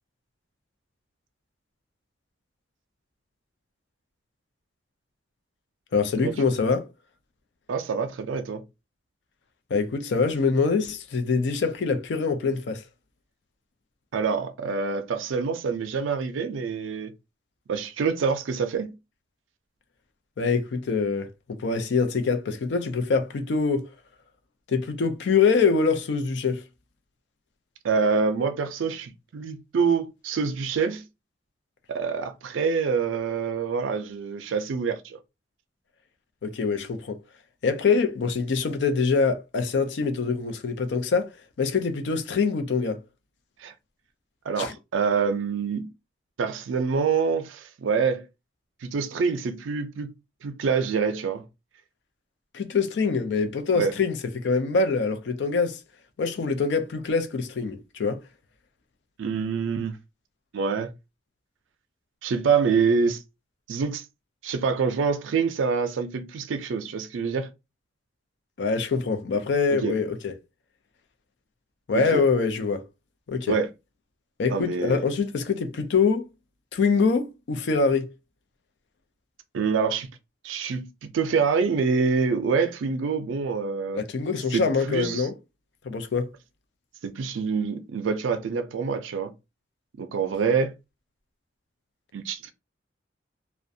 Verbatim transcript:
Alors salut, Comment comment tu... ça va? Ah, ça va, très bien, et toi? Bah écoute, ça va, je me demandais si tu t'étais déjà pris la purée en pleine face. Alors, euh, personnellement, ça ne m'est jamais arrivé, mais bah, je suis curieux de savoir ce que ça fait. Bah écoute, euh, on pourra essayer un de ces quatre, parce que toi tu préfères plutôt... T'es plutôt purée ou alors sauce du chef? Euh, moi, perso, je suis plutôt sauce du chef. Euh, après, euh, voilà, je, je suis assez ouvert, tu vois. Ok, ouais, je comprends. Et après, bon c'est une question peut-être déjà assez intime, étant donné qu'on se connaît pas tant que ça, mais est-ce que t'es plutôt string ou tonga? Alors, euh, personnellement, pff, ouais, plutôt string, c'est plus, plus, plus clash, je dirais, tu vois. Plutôt string, mais pourtant un Ouais. string ça fait quand même mal, alors que le tanga, c'est- moi je trouve le tanga plus classe que le string, tu vois? Hmm, ouais. Je sais pas, mais s- disons que, je sais pas, quand je vois un string, ça, ça me fait plus quelque chose, tu vois ce que je veux dire? Ouais, je comprends. Bah après, Ok, ouais, ok. Ouais, ouais, ok. ouais, je vois. Ok. Ouais. Bah Non, écoute, euh, mais. ensuite, est-ce que tu es plutôt Twingo ou Ferrari? hum, Alors, je suis, je suis plutôt Ferrari, mais ouais, Twingo, bon, euh, La Twingo, son c'est charme, hein, quand même, plus. non? T'en penses quoi? C'est plus une, une voiture atteignable pour moi, tu vois. Donc, en vrai, une petite.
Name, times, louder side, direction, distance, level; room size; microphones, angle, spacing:
voice 1, 5.9-6.9 9.7-12.8 20.4-23.9 24.7-26.6 36.4-37.2 37.6-41.3 41.6-43.0 44.6-44.7 52.5-55.8 56.2-58.2 68.6-70.3 71.9-72.8 73.3-73.6 74.4-76.3 76.7-78.1 83.9-85.3 85.8-86.3, left 4 dB, 70° left, 0.4 m, -24 dB
voice 2, 7.7-8.6 14.1-17.1 17.7-19.0 27.8-31.1 31.9-35.2 43.6-43.7 44.5-45.9 46.4-48.3 48.8-50.1 50.4-51.5 53.7-53.9 59.2-60.0 60.5-60.9 62.2-63.2 63.7-64.1 64.4-67.5 69.7-69.9 71.9-72.2 73.5-73.7 74.5-75.0 79.5-80.1 80.4-84.0 84.5-85.3 87.0-89.3 90.0-90.7 92.1-92.5, right 5 dB, 90° right, 0.4 m, -26 dB
2.4 x 2.1 x 2.6 m
head